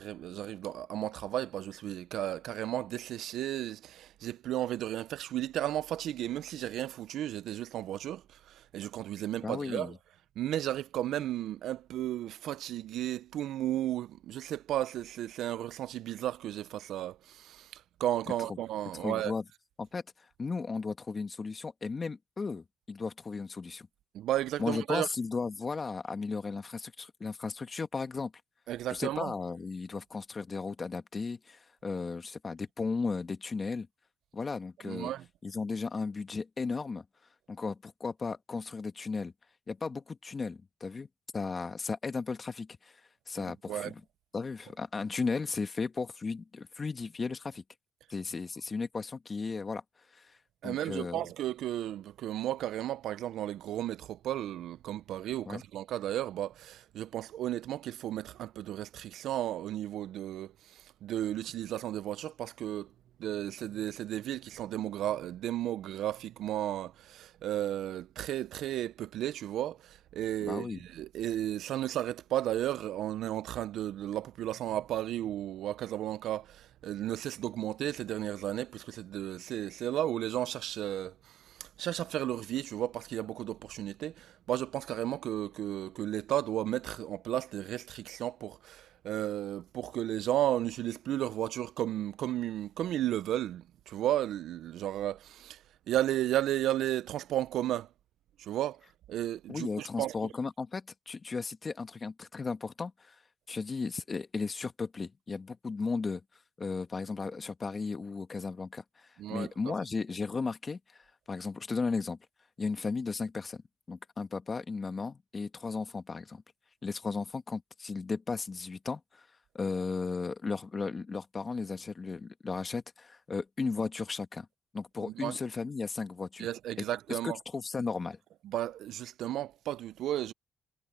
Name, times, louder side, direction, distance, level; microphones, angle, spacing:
voice 1, 0.0-8.2 8.7-9.9 10.4-19.3 24.1-25.1 28.7-29.3 34.8-35.2 43.7-43.9 50.6-60.5 61.0-62.9 63.2-81.1 81.6-95.6 95.9-97.9 98.4-98.8 99.1-100.1 109.2-109.7 125.0-125.4 126.4-127.4 128.4-130.3, right 12 dB, 80° right, 0.5 m, -34 dB
voice 2, 9.4-10.0 18.5-18.6 19.0-19.4 19.8-20.0 20.4-23.9 24.6-28.3 28.9-33.9 34.3-35.1 35.4-37.0 37.5-39.3 39.7-41.1 41.3-43.0 43.3-43.9 44.3-47.6 48.1-49.8 50.1-50.4 50.6-51.2 55.4-55.6 70.4-70.8 99.5-103.1 103.5-106.2 106.6-112.2 112.6-113.6 113.9-116.4 116.8-119.2 119.5-124.5 124.7-126.5 127.1-128.2, left 4 dB, 35° left, 1.8 m, -35 dB
cardioid pair, 90°, 0 cm